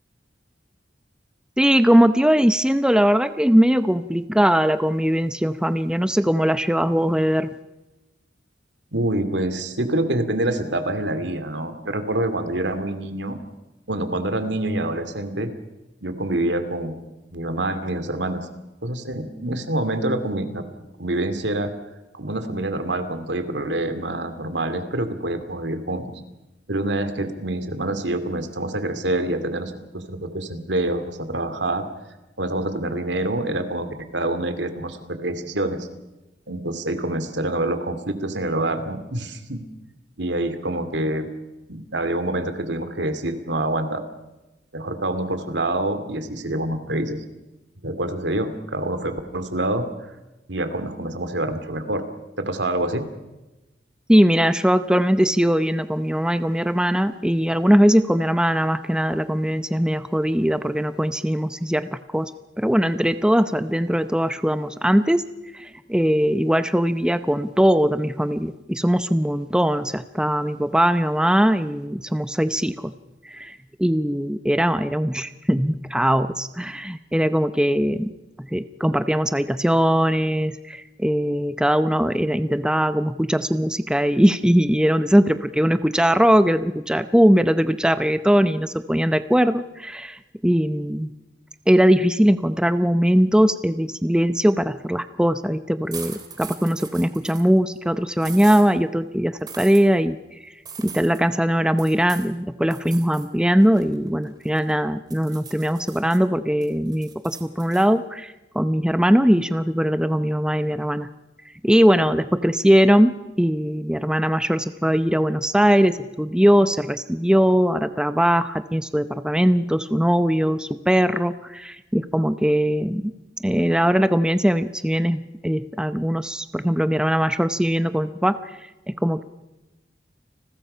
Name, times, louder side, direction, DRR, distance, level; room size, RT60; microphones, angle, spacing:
voice 1, 1.6-7.5 54.1-62.3 62.6-65.2 65.5-72.9 73.2-78.1 78.4-91.1 91.7-100.2 100.4-100.5 100.8-111.1 111.6-123.1 123.4-128.6 128.9-129.2, equal, 5° right, 11 dB, 0.7 m, -20 dB
voice 2, 8.9-13.4 13.9-15.5 16.0-17.0 17.3-18.4 18.8-20.6 21.0-21.7 22.1-26.1 26.7-31.8 32.4-33.9 34.1-35.9 36.5-39.7 40.2-41.3 41.7-44.0 44.7-47.2 47.8-49.9 50.5-52.0 52.4-53.1, right 1 dB, 80° right, 9 dB, 2.6 m, -26 dB
sound 1, 95.9-97.5 98.2-98.7 99.5-99.8 100.7-101.2 101.8-102.3 102.7-103.3 103.6-104.7 105.1-106.2 106.6-107.9, right 6 dB, 20° right, 3.2 m, -40 dB
30.0 x 20.5 x 5.6 m, 1.0 s
head